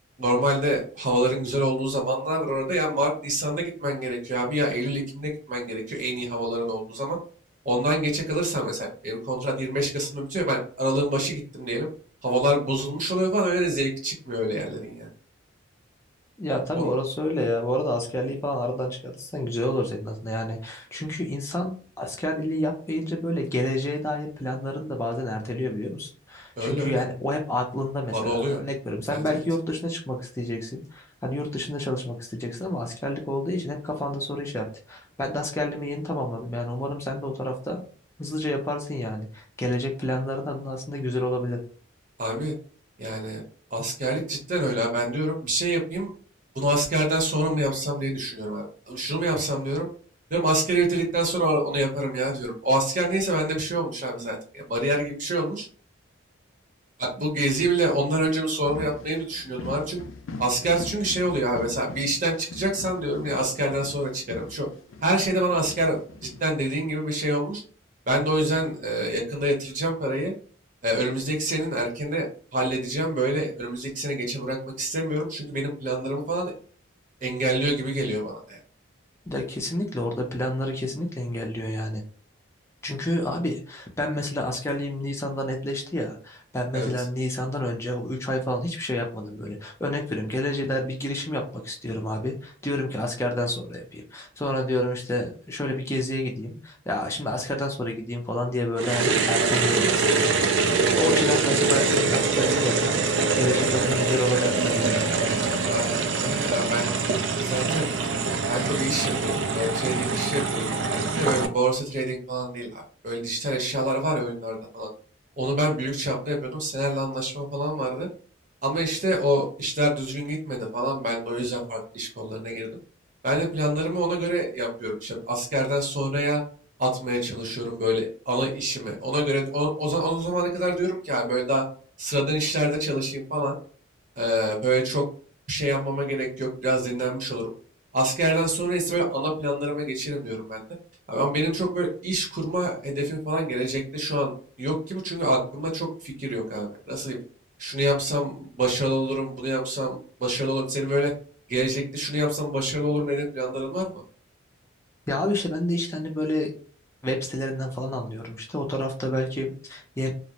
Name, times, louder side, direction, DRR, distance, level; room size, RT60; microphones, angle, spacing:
voice 1, 0.2-7.2 7.6-11.9 12.2-15.1 16.7-16.9 26.6-27.0 28.1-28.6 29.1-29.4 42.2-42.5 43.0-43.4 43.7-46.1 46.5-49.9 50.3-55.7 57.0-60.0 60.4-64.7 65.0-66.0 66.4-67.6 68.1-70.3 70.8-76.5 77.2-78.6 86.7-87.1 105.7-106.9 107.4-107.9 108.5-114.9 115.4-118.1 118.6-122.7 123.2-126.4 126.8-131.6 132.0-133.5 134.2-135.0 135.5-137.5 137.9-140.6 141.1-147.2 147.6-151.1 151.5-153.9, right 1 dB, 40° right, 0 dB, 0.8 m, -26 dB
voice 2, 16.4-37.8 38.2-41.6 79.3-82.0 82.8-100.6 101.0-105.6 155.1-156.5 157.0-160.1, left 1 dB, 15° left, 1 dB, 0.5 m, -29 dB
Drumming band Olinda, 58.6-66.5, left 3 dB, 80° left, 0.4 m, -41 dB
sound 1, 98.8-111.5, right 4 dB, 60° right, 0.3 m, -24 dB
2.4 x 2.0 x 2.8 m, 0.42 s
head